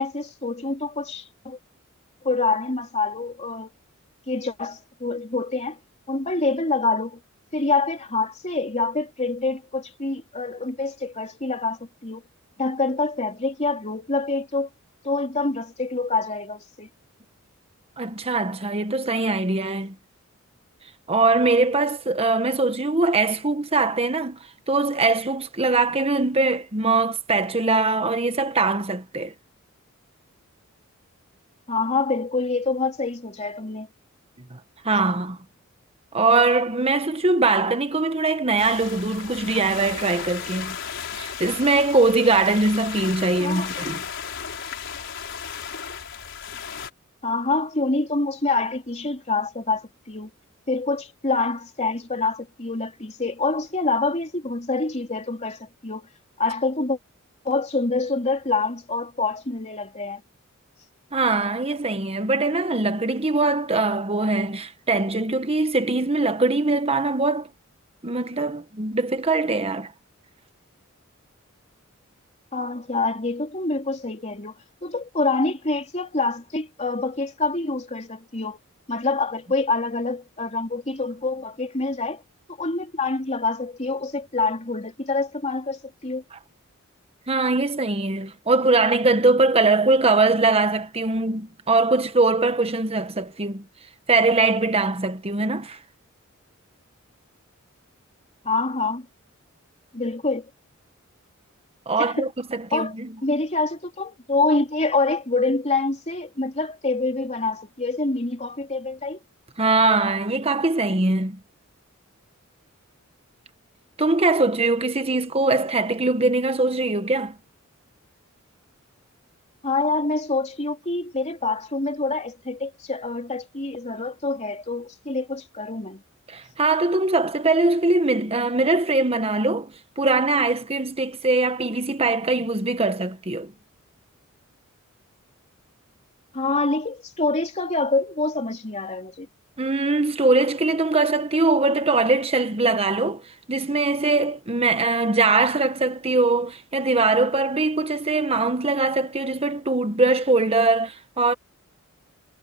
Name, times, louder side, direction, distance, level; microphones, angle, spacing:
voice 1, 0.0-1.6 2.2-3.7 4.3-5.8 6.1-7.2 7.5-12.3 12.6-14.7 15.0-16.9 31.7-33.9 43.4-43.7 47.2-50.3 50.7-56.1 56.4-57.0 57.4-60.2 72.5-78.6 78.9-82.2 82.6-86.2 98.4-99.1 99.9-100.5 102.0-102.3 102.7-102.9 103.2-109.2 119.6-126.0 136.3-139.3, left 3 dB, 35° left, 3.3 m, -26 dB
voice 2, 18.0-20.0 21.1-24.4 24.7-29.3 34.5-34.6 34.8-35.4 36.1-40.8 41.2-44.0 61.1-67.5 68.0-69.9 87.3-93.6 94.1-95.8 101.9-103.1 109.6-111.4 114.0-117.4 126.3-133.5 139.6-143.2 143.5-151.3, right 3 dB, 30° right, 1.4 m, -21 dB
sound 1, 38.6-46.9, left 7 dB, 60° left, 5.2 m, -35 dB
head